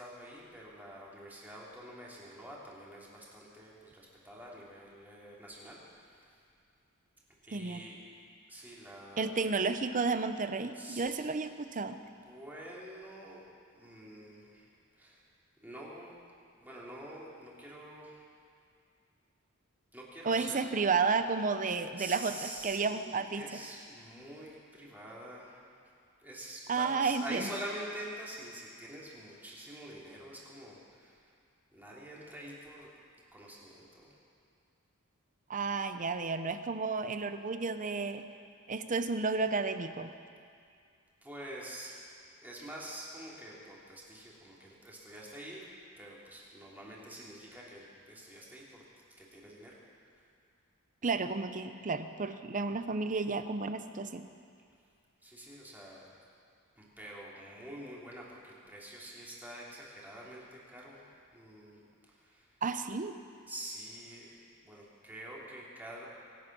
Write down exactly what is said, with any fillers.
ahí, pero la Universidad Autónoma de Sinaloa también es bastante pues, respetada a nivel eh, nacional. Genial. Y, sí, la... ¿El Tecnológico de Monterrey? Yo ese lo había escuchado. Bueno, mmm, no, bueno, no, no quiero... No quiero ¿O esa es privada como de, de las otras que habíamos dicho? Es muy privada. Es, ah, ahí solamente entras si, si tienes muchísimo dinero. Es como... Nadie entra ahí por conocimiento. Ah, ya veo. No es como el orgullo de... Esto es un logro académico. Pues... Es más como que por prestigio. Como que estudiaste ahí, pero pues normalmente significa que estudiaste ahí porque tienes dinero. Claro, como que... Claro, por la, una familia ya con buena situación. Sí, sí, o sea... Pero muy, muy buena porque el precio sí está exageradamente caro. Mm. ¿Ah, sí? Sí, bueno, creo que cada...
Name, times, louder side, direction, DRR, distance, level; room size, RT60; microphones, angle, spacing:
voice 1, 0.0-6.3 7.4-8.0 8.5-9.4 10.7-11.1 12.0-13.4 13.7-14.7 15.0-15.2 15.6-16.1 16.6-18.3 19.9-20.6 21.9-25.6 26.2-31.1 31.7-32.9 33.3-34.2 41.2-42.1 42.4-45.6 46.0-48.8 49.2-49.8 55.2-56.1 56.7-62.5 63.5-64.4 64.6-66.1, right 1 dB, 10° right, -5 dB, 3.2 m, -46 dB
voice 2, 7.5-7.8 9.2-12.0 20.2-23.5 26.7-27.5 35.5-38.2 38.7-40.1 51.0-54.3 62.6-63.1, right 4 dB, 35° right, 10 dB, 0.7 m, -32 dB
24.5 x 9.0 x 6.2 m, 2.3 s
head